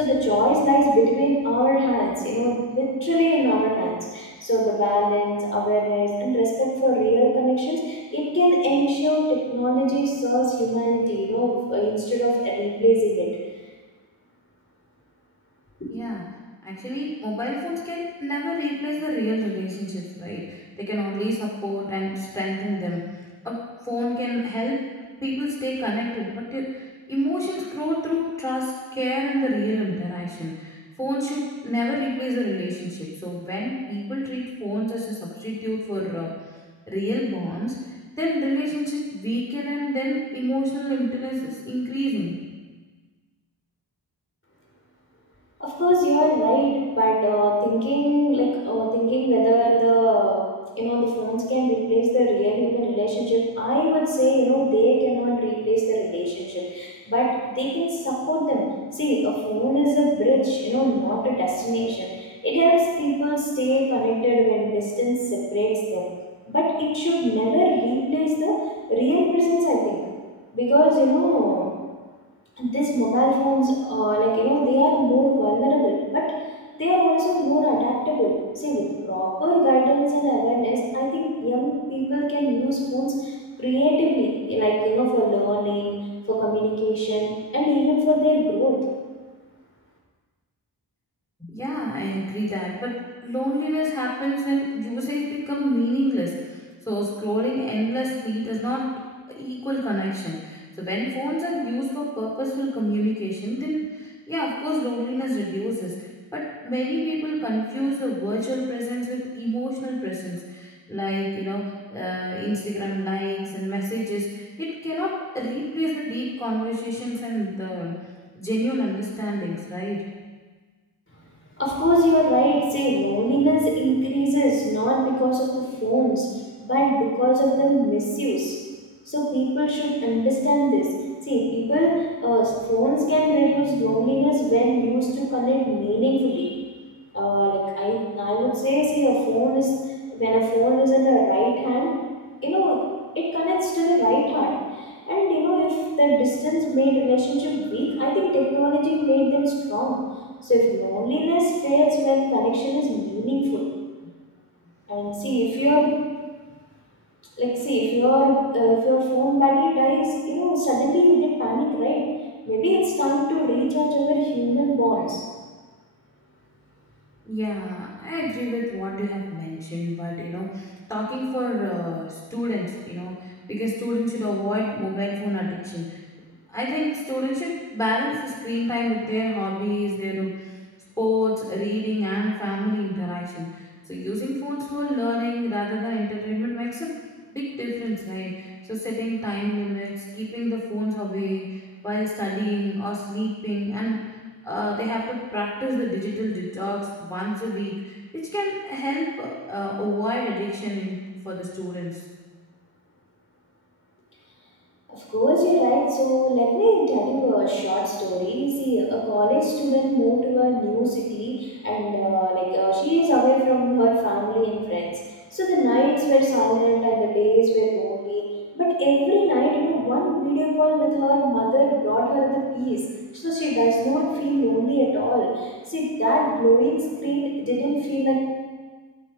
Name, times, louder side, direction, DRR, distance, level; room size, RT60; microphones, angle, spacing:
voice 1, 0.0-13.3 45.6-50.4 50.8-58.6 58.9-66.0 66.5-68.6 68.9-70.0 70.5-71.7 72.6-76.3 76.8-78.3 78.6-83.3 83.6-86.0 86.3-88.8 121.6-126.3 126.7-128.6 129.1-130.9 131.3-136.6 137.1-139.7 140.1-141.9 142.4-142.8 143.1-144.5 145.1-150.0 150.4-153.6 154.9-155.9 157.4-162.0 162.4-165.2 204.9-214.9 215.3-218.2 218.5-222.8 223.1-228.2, equal, 30° left, -3 dB, 5.0 m, -21 dB
voice 2, 15.9-16.3 16.6-23.0 23.4-23.6 23.8-24.8 25.2-36.3 36.9-42.4 91.4-93.0 93.2-96.6 96.9-98.9 99.4-111.6 111.9-117.9 118.4-120.0 155.6-155.8 167.2-176.0 176.5-180.5 181.0-186.9 187.3-194.0 194.4-198.0 198.3-202.0, equal, 5° left, -5 dB, 5.8 m, -27 dB
15.0 x 13.5 x 5.2 m, 1.4 s
wide cardioid pair, 70°, 43 cm